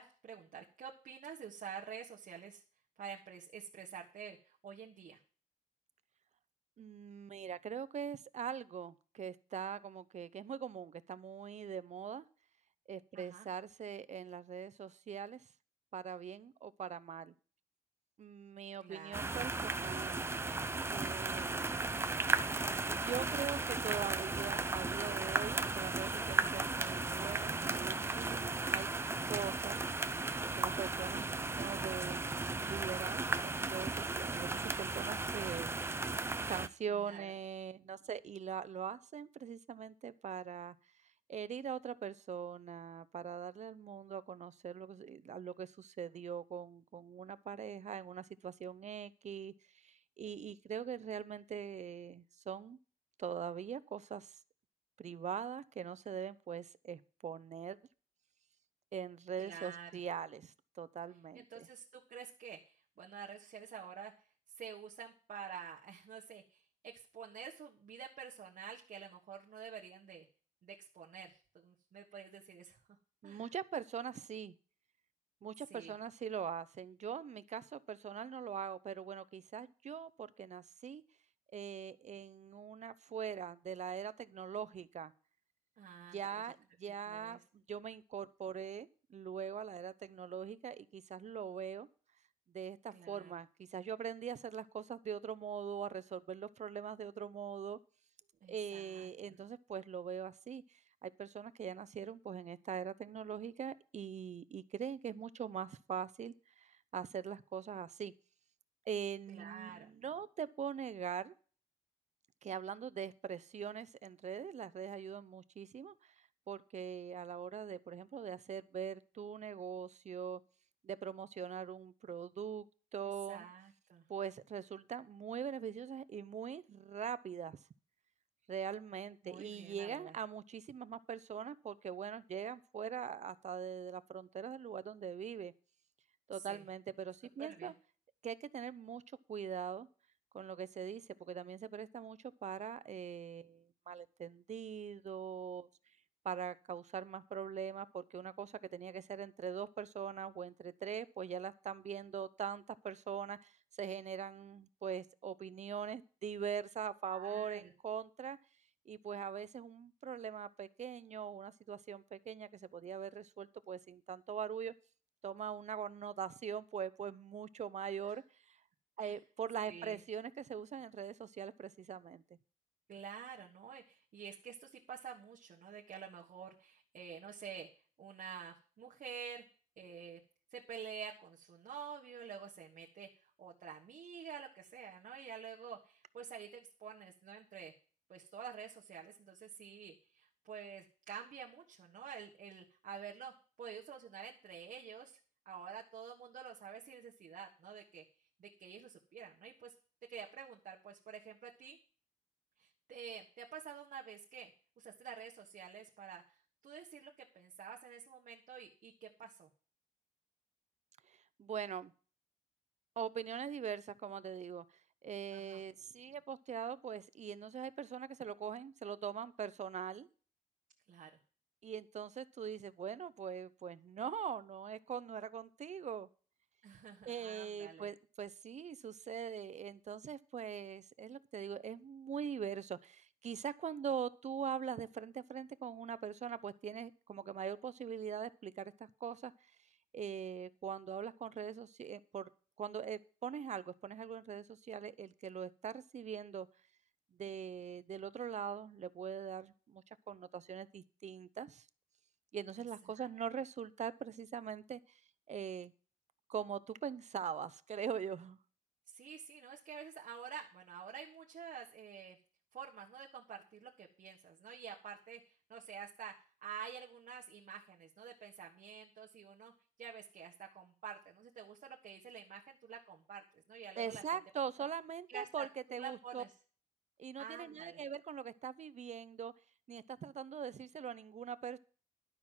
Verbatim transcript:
preguntar, ¿qué opinas de usar redes sociales para empres- expresarte hoy en día? Mm, Mira, creo que es algo que está como que, que es muy común, que está muy de moda Ajá, expresarse en las redes sociales para bien o para mal. Mi opinión claro. personal, eh, yo creo que todavía a día de hoy, aunque las redes sociales sean muy buenas y muy útiles, hay cosas que las personas no deben liberar en las redes sociales. Hay muchas personas que Claro, canciones, no sé, y la lo hacen precisamente para herir a otra persona, para darle al mundo a conocer lo que su a lo que sucedió con con una pareja en una situación X, y y creo que realmente son todavía cosas privadas que no se deben, pues, exponer en redes claro. sociales, totalmente. Entonces, ¿tú crees que, bueno, las redes sociales ahora se usan para, no sé, exponer su vida personal que a lo mejor no deberían de, de exponer? ¿Tú me puedes decir eso? Muchas personas sí. Muchas Sí, personas sí lo hacen. Yo en mi caso personal no lo hago, pero bueno, quizás yo porque nací eh, en una fuera de la era tecnológica, ah, tal vez ya, eso tiene que ver ya eso. yo me incorporé luego a la era tecnológica y quizás lo veo de esta Claro, forma. Quizás yo aprendí a hacer las cosas de otro modo, a resolver los problemas de otro modo. eh, exacto. Entonces, pues lo veo así. Hay personas que ya nacieron pues en esta era tecnológica y, y creen que es mucho más fácil hacer las cosas así. Eh, Claro, no te puedo negar que hablando de expresiones en redes, las redes ayudan muchísimo porque a la hora de, por ejemplo, de hacer ver tu negocio, de promocionar un producto, exacto. pues resultan muy beneficiosas y muy rápidas realmente. Muy Y bien, la llegan verdad. a muchísimas más personas porque, bueno, llegan fuera hasta de, las fronteras del lugar donde vive. Sí, Totalmente, pero sí súper pienso bien. que hay que tener mucho cuidado con lo que se dice, porque también se presta mucho para eh, malentendidos, para causar más problemas, porque una cosa que tenía que ser entre dos personas o entre tres, pues ya la están viendo tantas personas, se generan pues opiniones diversas a favor, en Claro, contra, y pues a veces un problema pequeño, una situación pequeña que se podía haber resuelto pues sin tanto barullo, toma una connotación, pues pues mucho mayor, eh, por las sí. expresiones que se usan en redes sociales precisamente. Claro, ¿no? Y y es que esto sí pasa mucho, ¿no? De que a lo mejor, eh, no sé, una mujer eh, se pelea con su novio, luego se mete otra amiga, lo que sea, ¿no? Y ya luego, pues ahí te expones, ¿no? Entre, pues todas las redes sociales, entonces sí, pues cambia mucho, ¿no? El, el haberlo podido solucionar entre ellos, ahora todo el mundo lo sabe sin necesidad, ¿no? De que, de que ellos lo supieran, ¿no? Y pues te quería preguntar, pues, por ejemplo, a ti. ¿Te, te ha pasado una vez que usaste las redes sociales para tú decir lo que pensabas en ese momento y, y qué pasó? Bueno, opiniones diversas, como te digo. Ajá, Eh, sí he posteado, pues, y entonces hay personas que se lo cogen, se lo toman personal. claro, Y entonces tú dices, bueno, pues pues no, no es con no era contigo. Eh, ándale, pues pues sí, sucede. Entonces, pues, es lo que te digo, es muy diverso. Quizás cuando tú hablas de frente a frente con una persona, pues tienes como que mayor posibilidad de explicar estas cosas. Eh, cuando hablas con redes sociales, por cuando, eh, pones algo, expones algo en redes sociales, el que lo está recibiendo de del otro lado le puede dar muchas connotaciones distintas, y entonces las cosas no exacto. resultan precisamente, eh, como tú pensabas, creo yo. Sí, sí, no, es que a veces ahora, bueno, ahora hay muchas eh, formas, ¿no? De compartir lo que piensas, ¿no? Y aparte, no sé, hasta hay algunas imágenes, ¿no? De pensamientos y uno, ya ves que hasta comparte, ¿no? Si te gusta lo que dice la imagen, tú la compartes, ¿no? Y ya luego la siguiente Exacto, persona, y solamente hasta porque tú te la gustó. pones. Y no tiene nada Ándale. que ver con lo que estás viviendo, ni estás tratando de decírselo a ninguna persona.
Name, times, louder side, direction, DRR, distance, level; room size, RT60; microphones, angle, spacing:
voice 1, 0.0-2.6 3.0-5.2 13.1-13.5 18.8-19.3 36.9-37.2 59.4-59.9 61.3-64.3 64.5-70.3 70.6-72.8 73.2-73.5 75.7-75.9 85.8-86.4 87.1-87.4 92.9-93.3 98.4-99.1 109.3-109.9 123.3-124.0 129.2-130.1 136.3-136.6 137.4-137.7 157.1-157.7 168.1-168.2 169.0-169.1 169.7-170.0 172.9-179.5 179.8-180.2 180.5-187.7 188.1-195.2 195.4-199.7 200.1-201.8 202.6-209.5 215.3-215.6 220.9-221.1 226.6-227.9 252.9-253.1 258.9-262.2 262.5-269.5 269.8-274.0 275.1-276.3 277.2-277.8, right 7 dB, 75° right, -1 dB, 1.5 m, -49 dB
voice 2, 6.8-12.3 12.9-15.4 15.9-17.3 18.2-20.3 20.9-21.9 22.9-28.9 29.3-29.9 30.5-35.7 36.5-40.8 41.3-52.8 53.2-54.4 55.0-57.8 58.9-61.7 73.2-74.5 75.4-81.0 81.5-85.1 86.1-87.4 87.7-91.9 92.5-97.8 98.5-108.1 108.9-111.3 112.4-116.1 116.5-120.4 120.8-122.7 122.9-123.5 124.1-127.6 128.5-135.5 136.3-137.7 138.2-139.0 139.3-139.9 140.3-145.7 146.2-153.5 153.8-158.4 158.9-164.7 165.2-168.6 169.0-172.2 211.1-211.9 213.0-214.6 215.0-220.1 221.6-226.1 227.1-239.3 239.9-242.3 242.6-246.5 247.2-251.7 252.3-255.0 255.3-255.7 256.3-258.4 273.8-276.2 277.0-279.3 279.7-281.6, right 8 dB, 55° right, 16 dB, 0.7 m, -42 dB
sound 1, 19.1-36.7, right 3 dB, 15° right, 0.7 m, -35 dB
12.0 x 6.1 x 7.3 m, 0.38 s
wide cardioid pair, 135°, 14 cm